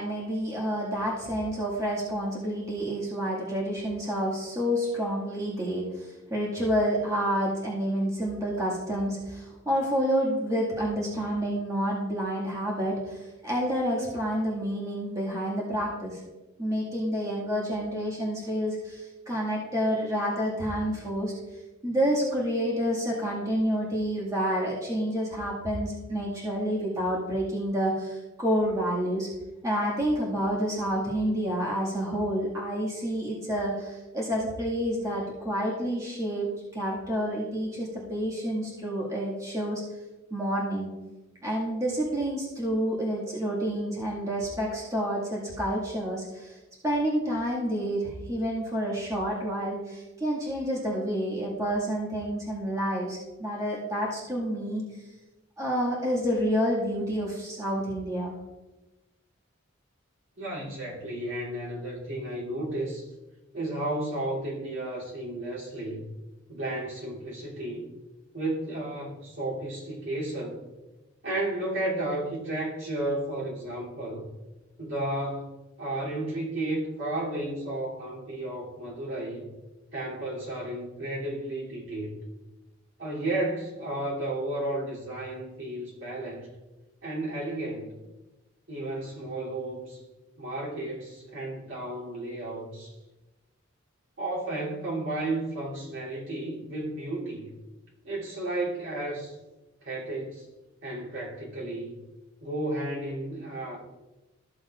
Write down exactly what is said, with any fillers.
Maybe uh, that sense of responsibility is why the tradition serves so strongly there. Ritual, arts, and even simple customs are followed with understanding, not blind habit. Elder explain the meaning behind the practice, making the younger generations feel connected rather than forced. This creates a continuity where changes happens naturally without breaking the core values. When I think about the South India as a whole, I see it's a it's a place that quietly shaped character. It teaches the patience through it shows mourning and disciplines through its routines and respects thoughts its cultures. Spending time there, even for a short while, can changes the way a person thinks and lives. That is, that's to me uh, is the real beauty of South India. Yeah, exactly. And another thing I noticed is how South India seamlessly blends simplicity with uh, sophistication. And look at the architecture, for example, the uh, intricate carvings of Hampi of Madurai temples are incredibly detailed. Uh, yet, uh, the overall design feels balanced and elegant. Even small homes, markets, and town layouts often combine functionality with beauty. It's like aesthetics and practically go hand in uh,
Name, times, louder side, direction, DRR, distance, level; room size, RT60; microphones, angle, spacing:
voice 1, 0.0-16.2 16.6-21.3 21.8-29.3 29.6-39.8 40.3-40.9 41.4-46.6 46.8-54.8 55.6-58.3, equal, 15° right, -6 dB, 2.0 m, -29 dB
voice 2, 60.4-63.1 63.5-66.1 66.5-67.9 68.3-70.6 71.2-74.3 74.8-79.5 79.9-82.2 83.0-86.5 87.0-88.0 88.7-90.0 90.4-92.9 94.2-97.6 98.0-99.4 99.8-100.5 100.8-102.0 102.4-103.8, right 1 dB, 65° right, -6 dB, 3.1 m, -33 dB
14.0 x 7.0 x 2.5 m, 1.1 s
head